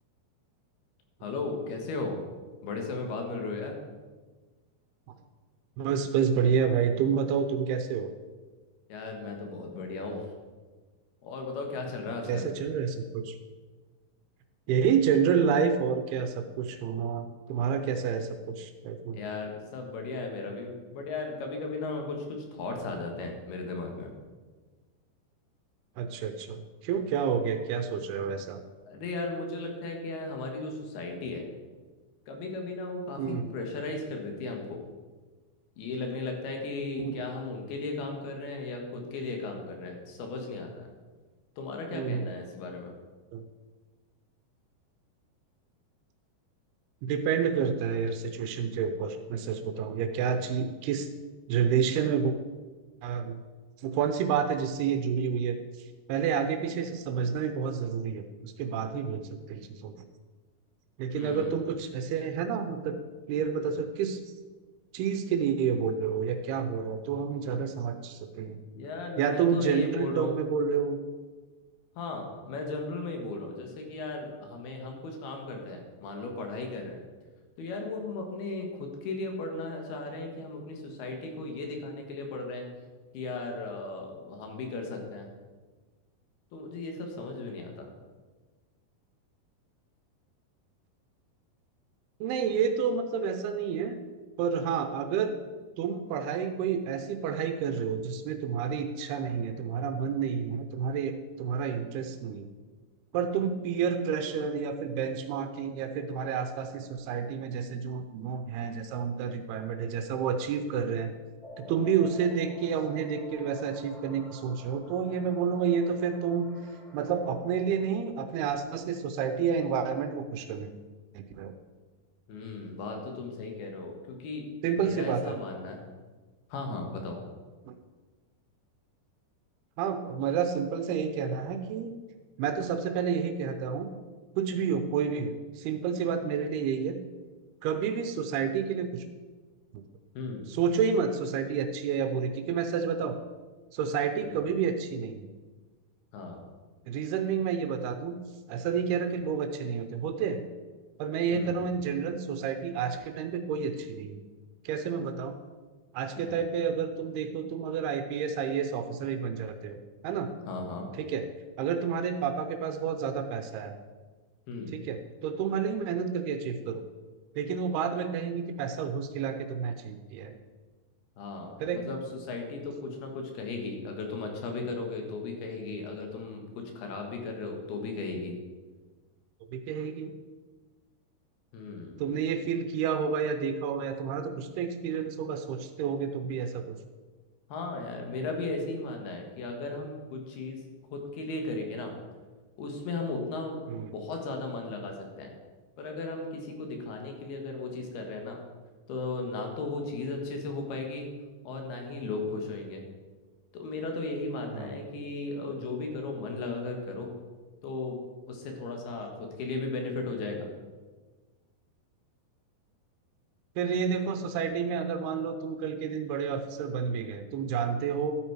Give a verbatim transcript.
Hello, कैसे हो? बड़े समय बाद मिल रहे हो यार। बस बस बढ़िया भाई। तुम बताओ, तुम कैसे हो? यार मैं तो बहुत बढ़िया हूँ। और बताओ क्या चल रहा है कैसा आजकल? चल रहा है सब कुछ? यही जनरल लाइफ, और क्या सब कुछ होना। तुम्हारा कैसा है सब कुछ लाइफ में? यार सब बढ़िया है मेरा भी। बट यार कभी कभी ना कुछ कुछ थॉट्स आ जाते हैं मेरे दिमाग में। अच्छा अच्छा। क्यों, क्या हो गया? क्या सोच रहे हो ऐसा? अरे यार मुझे लगता है कि यार हमारी जो सोसाइटी है, कभी कभी ना वो काफ़ी हम्म। प्रेशराइज कर देती है हमको। ये लगने लगता है कि हम्म। क्या हम उनके लिए काम कर रहे हैं या खुद के लिए काम कर रहे हैं, समझ नहीं आता है। तुम्हारा क्या हम्म। कहना है इस बारे में? डिपेंड करता है यार सिचुएशन के ऊपर। मैं सच बताऊं, या क्या चीज, किस रिलेशन में वो आ, वो कौन सी बात है जिससे ये जुड़ी हुई है। पहले आगे पीछे से समझना भी बहुत जरूरी है, उसके बाद ही बोल सकते हैं चीजों को। लेकिन अगर तुम हम्म। कुछ ऐसे है ना, मतलब क्लियर बता सको किस चीज के लिए ये बोल रहे हो या क्या हो रहा है, तो हम ज्यादा समझ सकते हैं। यार या मैं तुम तो ये जनरल बोल रहा टर्म हूँ। में बोल रहे हो? हाँ, मैं जनरल में ही बोल रहा हूँ। जैसे कि यार हमें हम कुछ काम करते हैं, मान लो पढ़ाई कर रहे हैं। तो यार वो हम अपने खुद के लिए पढ़ना चाह रहे हैं कि हम अपनी सोसाइटी को ये दिखाने के लिए पढ़ रहे हैं कि यार अ, हम भी कर सकते हैं। तो मुझे ये सब समझ में नहीं आता। नहीं, ये तो मतलब ऐसा नहीं है। पर हाँ, अगर तुम पढ़ाई, कोई ऐसी पढ़ाई कर रहे हो जिसमें तुम्हारी इच्छा नहीं है, तुम्हारा मन नहीं है, तुम्हारे तुम्हारा इंटरेस्ट नहीं है, पर तुम पीयर प्रेशर या फिर बेंचमार्किंग या फिर तुम्हारे आसपास की सोसाइटी में जैसे जो लोग हैं, जैसा उनका रिक्वायरमेंट है, जैसा वो अचीव कर रहे हैं, तो तुम भी उसे देख के या उन्हें देख के वैसा अचीव करने की सोच रहे हो, तो ये मैं बोलूंगा, ये तो फिर तुम मतलब अपने लिए नहीं, अपने आसपास की सोसाइटी या एनवायरनमेंट को खुश करने के लिए हो। हम्म, बात तो तुम सही कह रहे हो, क्योंकि सिंपल सी मेरा बात ऐसा है। मानना है। हाँ हाँ, बताओ। हाँ, मेरा सिंपल से यही कहना है कि मैं तो सबसे पहले यही कहता हूँ, कुछ भी हो, कोई भी हो, सिंपल सी बात मेरे लिए यही है, कभी भी सोसाइटी के लिए कुछ हम्म। सोचो ही मत सोसाइटी अच्छी है या बुरी, क्योंकि मैं सच बताऊं, सोसाइटी कभी भी अच्छी नहीं है। हाँ। रीजन भी मैं ये बता दूं, ऐसा नहीं कह रहा कि लोग अच्छे नहीं होते, होते हैं। पर मैं ये कर रहा हूँ, इन हम्म। जनरल सोसाइटी आज के टाइम पे कोई अच्छी नहीं है। कैसे मैं बताऊं? आज के टाइम हम्म। पे अगर तुम देखो, तुम अगर आईपीएस आईएएस ऑफिसर ही बन जाते हो, है ना? हाँ हाँ। ठीक है। अगर तुम्हारे पापा के पास बहुत ज्यादा पैसा है, हम्म। ठीक है, तो तुम भले ही मेहनत करके अचीव करो, लेकिन वो बाद में कहेंगे कि पैसा घूस खिला के तुमने अचीव किया है। हाँ, करेक्ट। मतलब सोसाइटी तो कुछ ना कुछ कहेगी। अगर तुम अच्छा भी करोगे तो भी कहेगी, अगर तुम कुछ खराब भी कर रहे हो तो भी कहेगी। वो भी कहेगी। हम्म। तुमने ये फील किया होगा या देखा होगा, या तुम्हारा तो कुछ तो एक्सपीरियंस होगा, सोचते होगे तुम भी ऐसा कुछ। हाँ यार, मेरा भी ऐसे ही मानना है कि अगर हम कुछ चीज़ खुद के लिए करेंगे ना, उसमें हम उतना हम्म। बहुत ज़्यादा मन लगा सकते हैं। पर अगर हम किसी को दिखाने के लिए अगर वो चीज़ कर रहे हैं ना, तो ना तो वो चीज़ अच्छे से हो पाएगी और ना ही लोग खुश होंगे। तो मेरा तो यही मानना हाँ। है कि अ, जो भी करो मन लगा कर करो, तो उससे थोड़ा सा खुद के लिए भी बेनिफिट हो जाएगा। फिर ये देखो, सोसाइटी में अगर मान लो तुम कल के दिन बड़े ऑफिसर बन भी गए, तुम जानते हो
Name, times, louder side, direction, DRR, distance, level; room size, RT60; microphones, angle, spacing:
voice 1, 1.2-2.2 2.6-3.8 8.9-10.2 11.2-12.5 19.1-24.1 28.9-31.5 32.3-34.8 35.8-40.9 41.6-42.9 61.1-61.7 68.7-70.3 72.0-77.0 77.6-82.7 83.1-85.3 86.5-87.9 122.3-124.5 124.7-125.8 126.5-127.2 140.2-140.5 144.2-144.4 146.1-146.5 151.3-151.6 156.2-156.4 160.5-160.9 164.5-164.7 171.2-178.3 181.5-182.0 187.5-190.6 190.9-192.0 192.6-193.6 193.9-195.3 195.8-198.4 198.9-201.1 201.5-202.8 203.5-207.1 207.6-208.0 208.3-210.5, left 3 dB, 80° left, 3 dB, 3.5 m, -36 dB
voice 2, 5.8-8.1 12.3-13.4 14.7-19.2 26.0-28.6 33.2-33.5 37.0-37.1 41.9-42.3 43.3-43.4 47.0-51.1 51.5-52.4 53.0-53.4 53.8-59.9 61.0-63.0 63.3-64.2 64.9-68.6 69.2-71.0 92.2-94.0 94.4-95.3 95.8-102.5 103.1-111.1 111.6-116.5 116.9-120.7 121.1-121.5 124.6-125.4 127.7-127.8 129.8-131.9 132.4-133.9 134.4-137.0 137.6-139.1 140.5-143.2 143.7-145.3 146.9-148.1 148.5-150.4 151.0-154.2 154.7-155.4 155.9-160.3 160.9-161.2 161.6-163.8 164.7-166.8 167.4-170.3 171.6-171.8 179.5-180.1 182.0-186.8 193.7-193.9 204.5-204.8 213.6-218.2, right 7 dB, 85° right, 7 dB, 2.7 m, -29 dB
sound 1, 111.4-118.0, equal, ahead, 0.7 m, -48 dB
12.0 x 9.0 x 4.7 m, 1.3 s
omnidirectional pair, 4.5 m